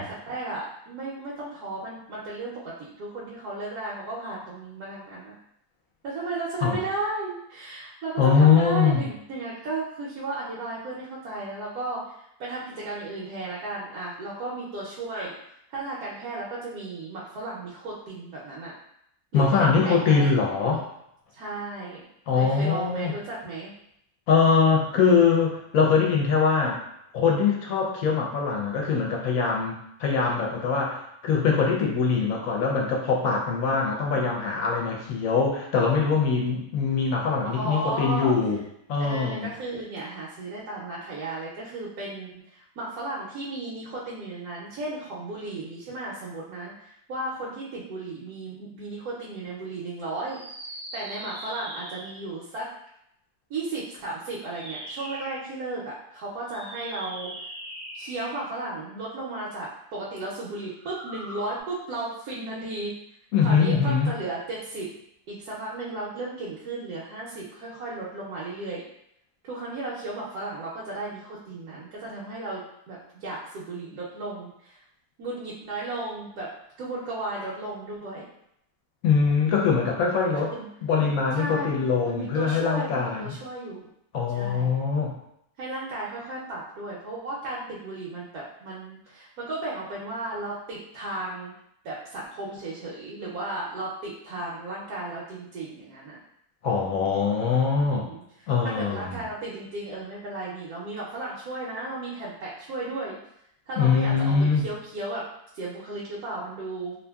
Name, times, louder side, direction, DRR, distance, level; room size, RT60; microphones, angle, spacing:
voice 1, 0.0-5.3 6.0-15.3 15.7-18.7 19.3-20.3 21.3-22.0 22.3-23.7 33.7-34.3 37.4-38.4 39.0-50.4 50.9-52.7 53.5-57.3 57.9-62.9 63.4-64.9 65.3-68.8 69.4-74.8 75.2-76.5 76.8-78.3 79.4-79.9 80.5-80.6 81.4-83.9 84.3-84.7 85.6-91.5 91.8-96.2 97.2-97.3 97.7-98.2 98.6-103.2 103.7-104.4 104.6-105.3 105.5-106.9, right 2 dB, 85° right, -6 dB, 1.1 m, -34 dB
voice 2, 8.2-9.0 19.3-20.9 22.3-23.1 24.3-26.8 27.1-38.6 38.9-39.5 63.3-64.1 79.0-80.5 80.8-83.4 84.1-85.2 96.6-98.1 98.5-99.2 103.8-104.7, left 5 dB, 75° left, 0 dB, 1.0 m, -23 dB
sound 1, 50.2-52.4 54.4-55.4 56.5-58.6 60.7-61.6, right 1 dB, 55° right, 0.7 m, -40 dB
2.8 x 2.5 x 2.2 m, 0.76 s
omnidirectional pair, 1.6 m